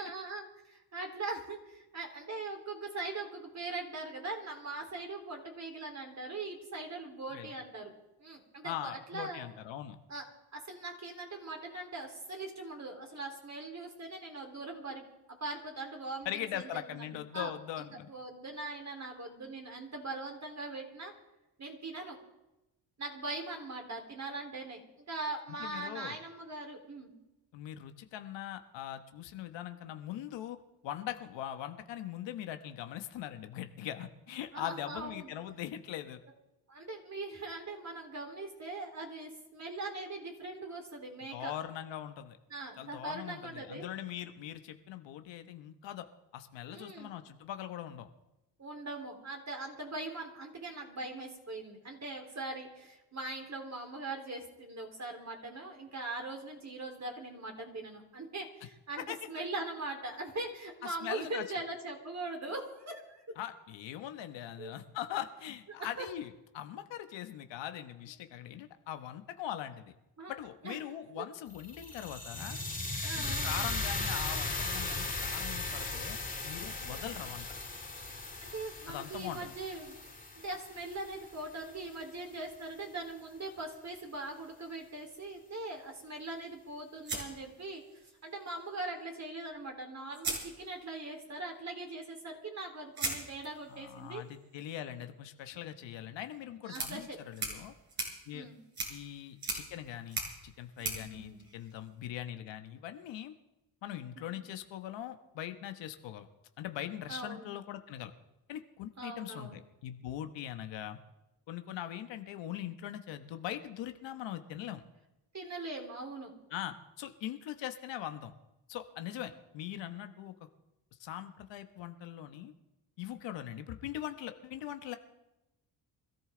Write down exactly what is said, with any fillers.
అట్లా అంటే ఒక్కొక్క సైడ్ ఒక్కొక్క పేరు అంటారు కదా, మా సైడ్ పొట్ట పేగులు అని అంటారు, ఇటు సైడ్ బోటి అంటారు. అంటే అట్లా అసలు నాకేంటంటే మటన్ అంటే అస్సలు ఇష్టం ఉండదు. అసలు ఆ స్మెల్ చూస్తేనే నేను దూరం పరి పారిపోతా. అంటే వద్దు నాయన నాకు వద్దు, నేను ఎంత బలవంతంగా పెట్టినా నేను తినను, నాకు భయం అనమాట తినాలంటేనే. ఇంకా మా నాయనమ్మ గారు మీరు రుచి కన్నా చూసిన విధానం కన్నా ముందు వండక వంటకానికి ముందే మీరు అట్లా గమనిస్తున్నారండి గట్టిగా. ఆ దెబ్బకు మీకు తినబుద్ధి వేయట్లేదు. అంటే మీరు అంటే మనం గమనిస్తే అది స్మెల్ అనేది డిఫరెంట్ గా వస్తుంది, దారుణంగా ఉంటుంది. అందులోనే మీరు మీరు చెప్పిన బోటి అయితే ఇంకా ఆ స్మెల్ చూస్తే మనం చుట్టుపక్కల కూడా ఉండం ఉండము అంత అంత భయం. అందుకే నాకు భయం వేసిపోయింది. అంటే ఒకసారి మా ఇంట్లో మా అమ్మగారు చేస్తుంది ఒకసారి మటన్, ఇంకా ఆ రోజు నుంచి ఈ రోజు దాకా నేను మటన్ తినను. అంటే అంటే స్మెల్ అనమాట. అంటే మా అమ్మ గురించి అలా చెప్పకూడదు. ఏముందండి అది అది అమ్మగారు చేసింది కాదండి మిస్టేక్. అక్కడ ఏంటంటే ఆ వంటకం అలాంటిది. బట్ మీరు వన్స్ వండిన తర్వాత కారం కానీ ఆ వంటకం పడితే మీరు వదలరా వంట. అంటే ఆ స్మెల్ అనేది పోవటానికి ఈ మధ్య ఏం చేస్తారంటే దాని ముందే పసుపు వేసి బాగా ఉడకబెట్టేసి అయితే ఆ స్మెల్ అనేది పోతుంది అని చెప్పి. అంటే మా అమ్మగారు అట్లా చేయలేదు అనమాట. నార్మల్ చికెన్ ఎట్లా చేస్తారు అట్లాగే చేసేసరికి నాకు అది కొంచెం తేడా కొట్టేసింది. అది తెలియాలండి, అది కొంచెం స్పెషల్ గా చేయాలండి. ఆయన మీరు ఇంకోటి గమనించారో లేదో, ఈ చికెన్ కానీ చికెన్ ఫ్రై కానీ చికెన్ దమ్ బిర్యానీలు కానీ ఇవన్నీ మనం ఇంట్లోనే చేసుకోగలం, బయటనే చేసుకోగలం. అంటే బయట రెస్టారెంట్లో కూడా తినగలం. కానీ కొన్ని ఐటమ్స్ ఉంటాయి, ఈ బోటి అనగా కొన్ని కొన్ని అవి ఏంటంటే ఓన్లీ ఇంట్లోనే చేయొద్దు, బయట దొరికినా మనం తినలేము తినలేము అవును. సో ఇంట్లో చేస్తేనే అవి అందం. సో నిజమే మీరు అన్నట్టు ఒక సాంప్రదాయపు వంటల్లోని ఇవి కూడానండి. ఇప్పుడు పిండి వంటలు పిండి వంటలు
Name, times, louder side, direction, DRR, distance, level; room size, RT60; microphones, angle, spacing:
voice 1, 0.0-7.9 8.2-9.4 10.1-10.2 10.5-17.5 17.8-21.1 21.6-22.2 23.0-24.8 25.1-27.1 34.5-35.3 36.7-41.5 42.5-43.9 46.7-47.1 48.6-63.4 64.6-64.7 65.8-66.1 70.2-70.3 70.6-70.8 71.1-71.3 73.0-73.7 76.8-77.1 78.4-80.0 80.3-94.2 96.6-97.2 98.3-98.6 100.8-101.4 104.2-104.3 107.1-107.5 109.0-109.6 115.3-116.3, right 2 dB, 40° right, 2 dB, 4.1 m, -41 dB
voice 2, 8.6-10.0 16.2-18.1 25.5-26.2 27.5-30.6 30.8-36.2 41.3-42.4 42.8-46.1 46.3-48.1 59.0-59.2 60.8-61.5 63.4-69.9 70.3-72.6 73.0-76.2 76.4-77.5 78.9-79.5 93.7-97.7 98.3-98.5 98.9-103.3 103.8-106.3 106.6-108.1 108.5-111.0 111.5-114.8 116.5-118.3 118.7-120.3 121.0-122.5 123.0-125.0, left 11 dB, 90° left, 8 dB, 1.2 m, -41 dB
sound 1, 71.5-81.7, left 3 dB, 20° left, 2.3 m, -37 dB
sound 2, 87.0-88.2 89.5-89.6 90.1-91.1 92.9-102.1, right 3 dB, 55° right, 7.3 m, -41 dB
25.0 x 13.5 x 3.9 m, 0.95 s
cardioid pair, 70°, 43 cm